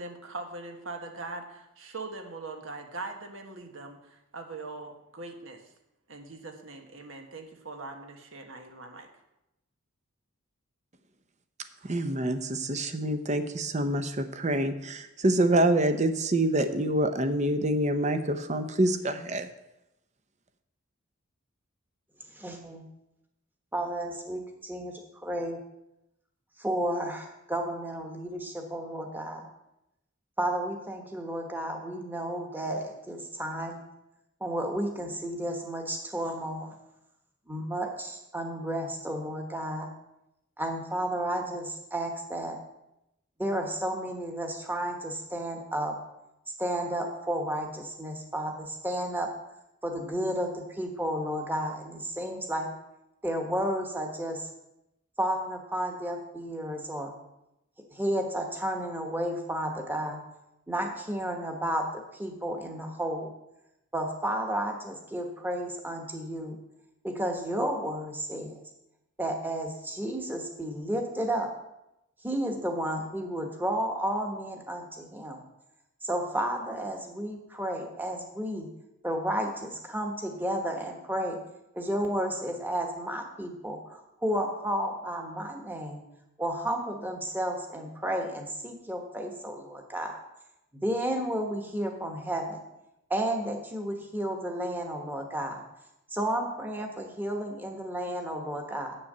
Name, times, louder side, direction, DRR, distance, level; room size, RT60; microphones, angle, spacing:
voice 1, 0.0-5.6 6.1-9.1, right 3 dB, 70° right, 4 dB, 1.4 m, -41 dB
voice 2, 11.8-19.5, right 1 dB, 35° right, 9 dB, 0.8 m, -26 dB
voice 3, 22.3-22.9 23.7-25.6 26.6-29.4 30.4-33.8 34.4-36.7 37.5-39.9 40.6-42.6 43.4-45.9 46.6-49.3 49.8-52.7 53.2-54.5 55.2-57.1 57.9-60.2 60.7-63.3 63.9-66.6 67.0-68.6 69.2-71.5 72.2-75.4 76.0-78.7 79.0-81.4 81.7-86.0 86.4-90.2 90.7-92.6 93.1-95.6 96.1-99.0, right 1 dB, 10° right, 2 dB, 1.3 m, -32 dB
8.5 x 6.8 x 6.8 m, 0.88 s
head